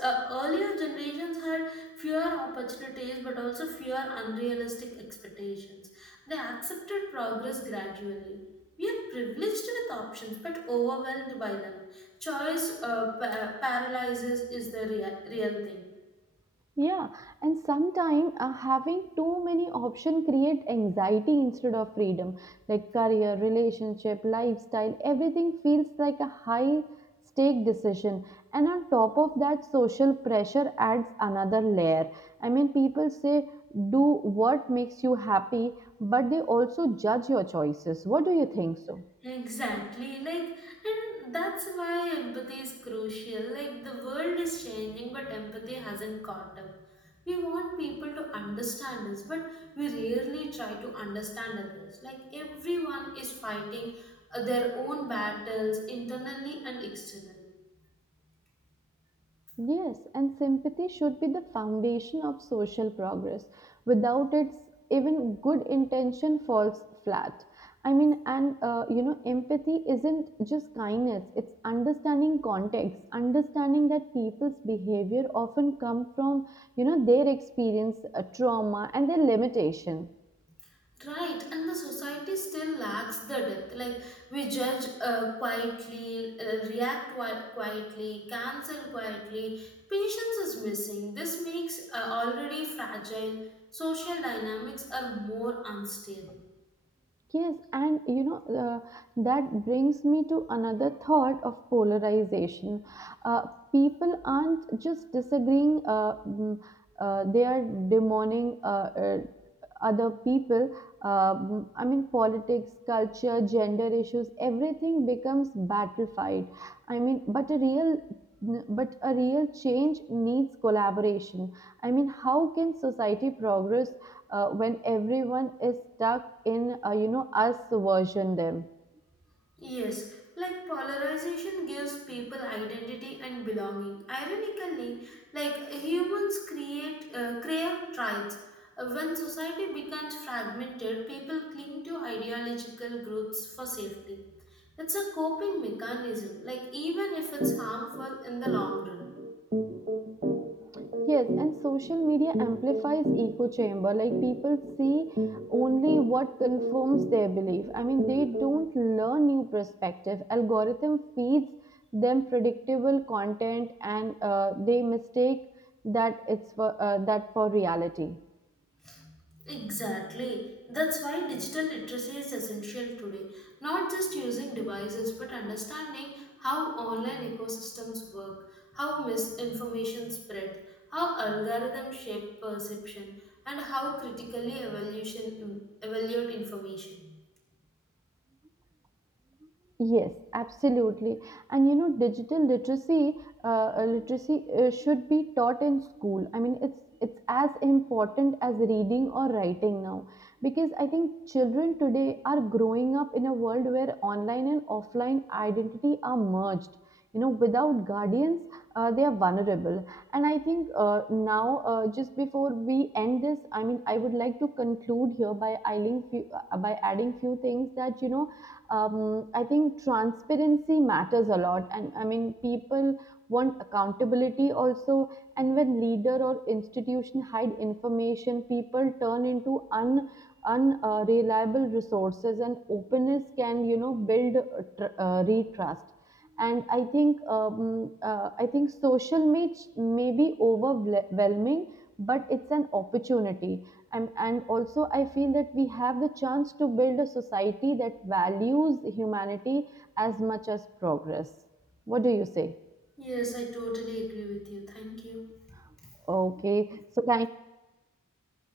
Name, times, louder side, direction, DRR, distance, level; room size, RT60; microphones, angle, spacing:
voice 1, 0.0-8.4 8.8-15.9 38.4-38.5 39.2-46.7 47.3-57.5 81.0-93.4 93.7-96.3 129.6-144.2 144.8-149.1 168.8-169.1 169.4-178.4 178.7-180.6 180.9-183.1 183.4-187.2 253.0-255.2, equal, ahead, -4 dB, 4.4 m, -34 dB
voice 2, 16.8-26.9 27.4-35.7 36.0-39.0 59.6-64.5 64.9-66.8 67.1-67.3 67.6-76.5 76.8-80.1 97.3-106.7 107.0-109.3 109.8-118.0 118.4-128.7 151.1-155.1 155.5-161.4 161.9-165.4 165.8-168.2 189.8-196.7 197.0-206.7 207.1-223.0 223.3-235.8 236.4-241.7 242.0-243.6 243.9-249.6 250.0-251.3 251.9-252.5 256.1-257.3, right 2 dB, 15° right, 14 dB, 0.3 m, -27 dB
sound 1, 147.4-147.6 147.9-148.1 148.5-158.7, right 1 dB, 30° right, 1.1 m, -32 dB
22.5 x 12.5 x 2.6 m, 1.2 s
head